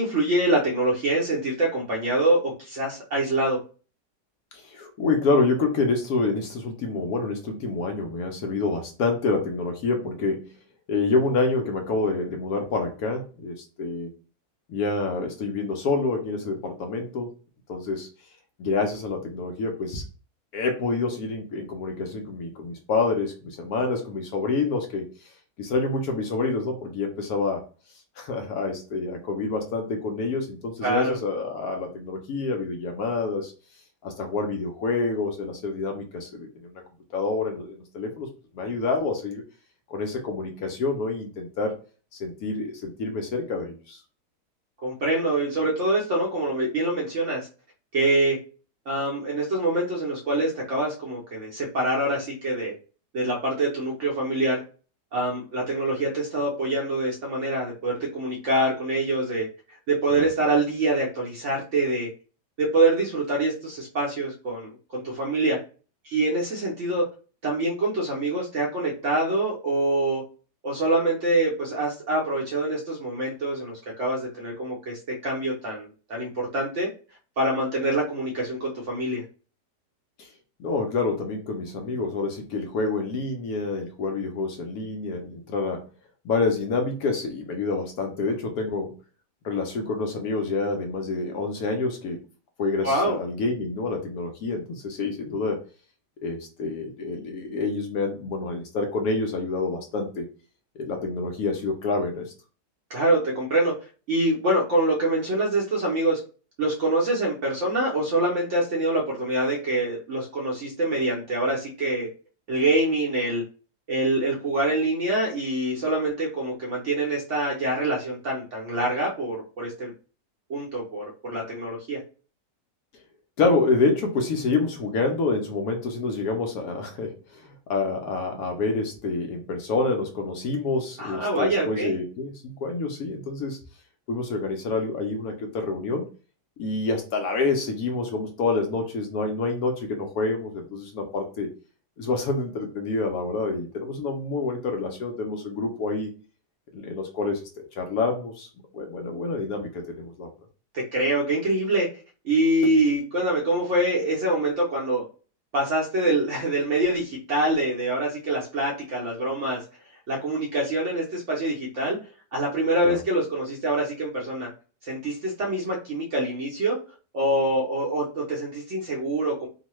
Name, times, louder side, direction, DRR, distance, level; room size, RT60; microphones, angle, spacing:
voice 1, 0.0-3.6 30.8-31.2 44.8-47.4 47.9-48.4 48.9-52.7 53.1-54.6 55.1-59.5 59.9-62.1 62.6-65.6 66.0-67.1 67.4-70.2 70.6-76.9 77.4-79.2 92.8-93.2 102.9-103.7 104.1-106.2 106.6-112.1 112.5-113.4 113.9-119.9 120.5-122.0 131.0-131.9 150.7-151.9 152.2-155.0 155.5-159.6 160.1-162.0 162.3-164.5 164.8-166.8 167.1-169.5, right 1 dB, 60° right, -2 dB, 0.8 m, -25 dB
voice 2, 4.5-10.5 10.9-14.1 14.7-17.3 17.7-18.1 18.6-20.0 20.5-25.1 25.6-27.6 28.2-33.5 34.0-36.8 37.1-38.3 38.5-39.4 39.9-41.8 42.1-44.0 60.1-60.2 80.2-80.3 80.6-85.9 86.2-89.0 89.4-92.2 92.6-95.6 96.2-100.3 100.8-102.3 123.4-133.6 134.1-136.1 136.6-141.5 142.0-146.1 146.7-148.5 148.7-150.3 162.8-163.0, left 3 dB, 70° left, 3 dB, 1.0 m, -27 dB
3.0 x 2.1 x 2.9 m, 0.36 s
omnidirectional pair, 1.8 m